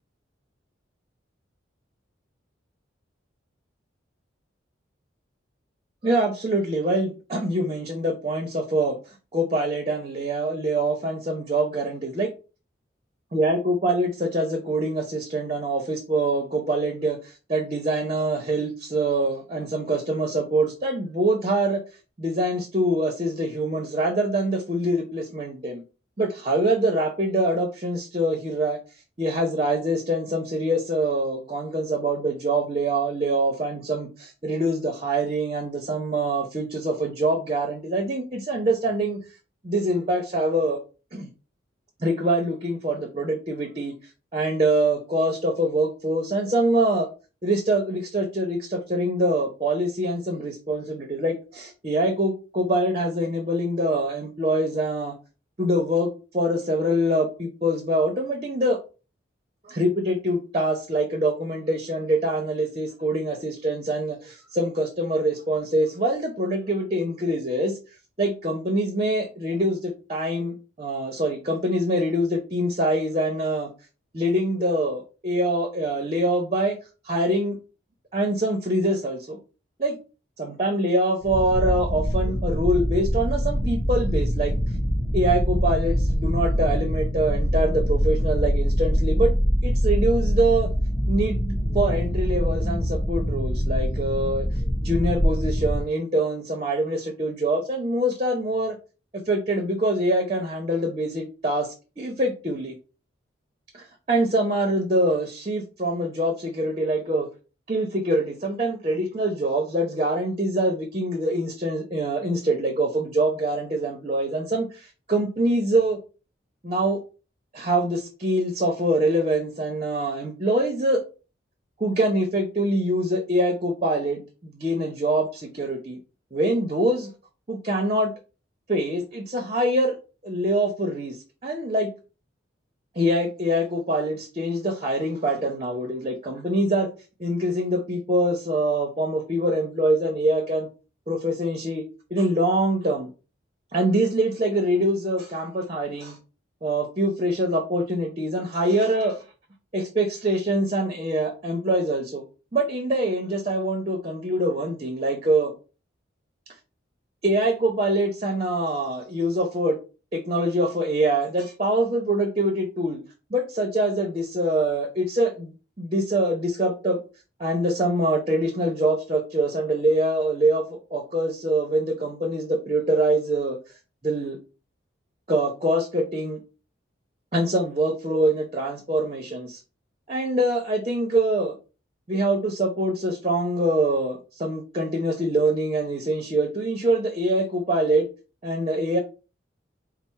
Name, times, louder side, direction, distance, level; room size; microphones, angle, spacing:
voice 1, 6.0-9.0 9.3-12.3 13.3-21.8 22.2-25.8 26.2-28.8 29.2-39.2 39.6-40.8 41.1-41.3 42.0-43.9 44.3-47.1 47.4-55.1 55.6-58.8 59.6-67.8 68.2-73.7 74.1-76.8 77.0-77.6 78.1-79.4 79.8-80.0 80.4-84.5 85.1-89.3 89.6-90.7 91.1-91.4 91.7-94.5 94.8-98.8 99.3-101.7 102.0-102.7 103.7-107.3 107.7-116.0 116.6-117.0 117.5-121.0 121.8-126.0 126.3-127.1 127.5-128.1 128.7-130.0 130.2-131.2 131.4-131.9 133.0-136.9 137.2-140.7 141.1-141.8 142.1-143.1 143.7-146.2 146.6-149.2 149.7-152.2 152.5-155.5 157.2-159.8 160.1-163.0 163.3-167.0 167.4-173.6 174.0-174.4 175.3-176.4 177.3-179.6 180.1-181.5 182.1-188.1 188.4-189.0, right 1 dB, 30° right, 0.6 m, -24 dB
sound 1, 81.2-95.8, equal, 20° left, 0.9 m, -24 dB
4.2 x 2.0 x 4.4 m
head